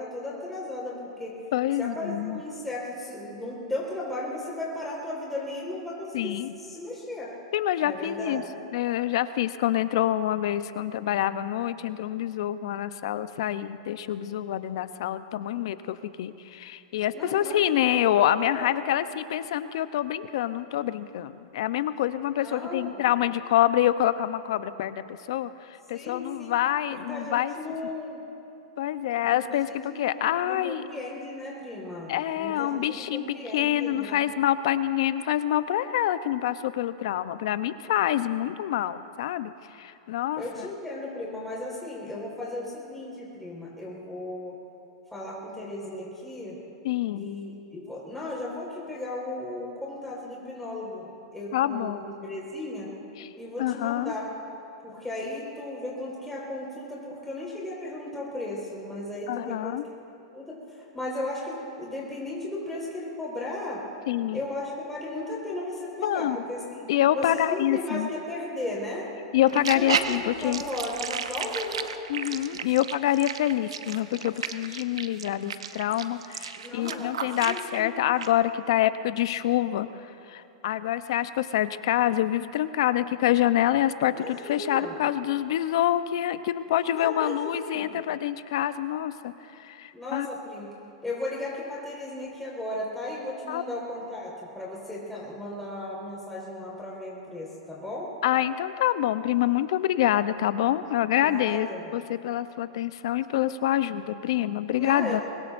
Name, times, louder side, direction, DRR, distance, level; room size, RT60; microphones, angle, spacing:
voice 1, 0.0-1.3 1.8-6.3 6.6-7.3 7.8-8.4 17.1-18.0 18.4-19.0 22.4-23.1 25.9-26.5 27.0-28.2 29.2-29.4 29.7-34.2 40.4-44.5 45.1-46.6 47.1-52.9 53.4-54.2 54.8-59.8 60.3-63.8 64.3-66.9 67.1-69.1 69.5-69.9 70.2-71.9 76.6-78.0 84.1-84.9 86.9-87.9 89.9-90.7 91.0-98.1 101.2-101.8 104.7-105.2, left 1 dB, 5° left, -6 dB, 4.7 m, -35 dB
voice 2, 1.5-2.4 6.1-6.5 7.5-8.4 8.7-25.5 25.9-27.5 28.8-30.8 32.1-33.2 33.5-39.5 39.8-40.7 46.8-47.3 51.5-52.0 53.2-53.3 53.6-54.1 59.3-59.8 64.1-64.4 66.0-66.4 66.9-68.1 69.3-70.6 72.1-79.9 80.3-90.3 93.5-93.6 98.2-101.7 101.9-105.2, left 12 dB, 65° left, 13 dB, 0.7 m, -26 dB
sound 1, 69.5-77.8 78.2-78.3, right 7 dB, 85° right, 0.9 m, -33 dB
24.5 x 21.0 x 2.6 m, 2.8 s
hypercardioid pair, 115°, 3 cm